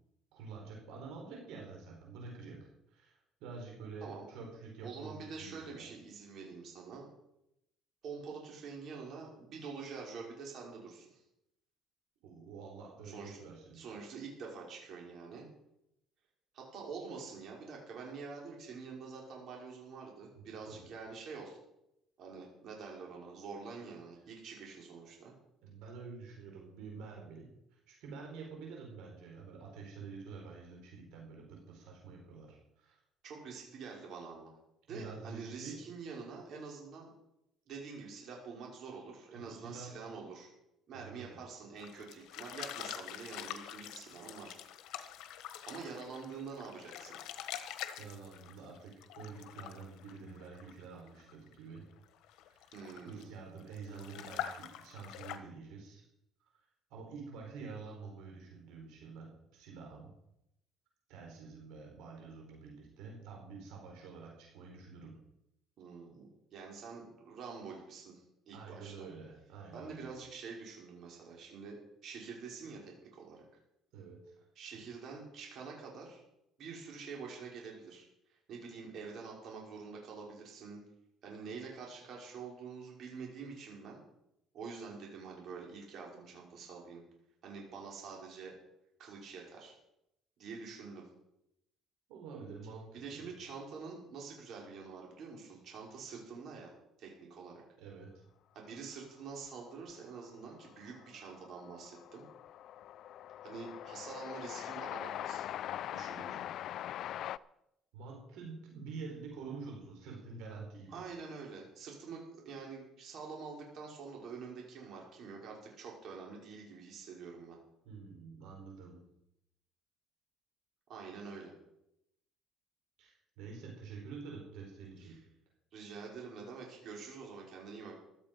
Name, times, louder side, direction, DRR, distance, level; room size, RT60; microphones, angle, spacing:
voice 1, 0.3-5.9 12.2-13.8 20.3-20.9 25.6-33.0 34.9-35.8 39.3-39.9 40.9-41.4 48.0-51.8 52.4-52.7 53.0-56.0 56.9-60.1 61.1-65.1 68.5-70.1 73.9-74.5 92.1-93.3 97.8-98.1 100.9-101.0 107.9-111.0 117.8-119.0 123.0-125.2, right 4 dB, 85° right, 0 dB, 4.8 m, -48 dB
voice 2, 4.8-7.1 8.0-11.2 13.0-13.4 13.7-15.5 16.5-21.6 22.2-25.3 33.2-34.6 34.9-37.1 37.7-40.5 40.9-44.6 45.6-47.2 52.7-53.3 65.8-69.0 69.7-73.4 74.6-76.2 76.6-80.8 81.2-84.0 84.5-87.0 87.4-88.5 89.0-89.8 90.4-91.0 92.9-96.7 97.0-97.6 98.5-102.2 103.4-105.5 105.9-106.4 110.9-117.6 120.9-121.5 125.0-125.2 125.7-128.0, right 5 dB, 60° right, -1 dB, 5.4 m, -46 dB
sound 1, 41.8-55.4, left 11 dB, 80° left, 1.4 m, -45 dB
Train, 100.0-100.1 100.2-107.4, left 12 dB, 60° left, 0.4 m, -42 dB
15.5 x 12.5 x 5.4 m, 0.83 s
cardioid pair, 125°, 0 cm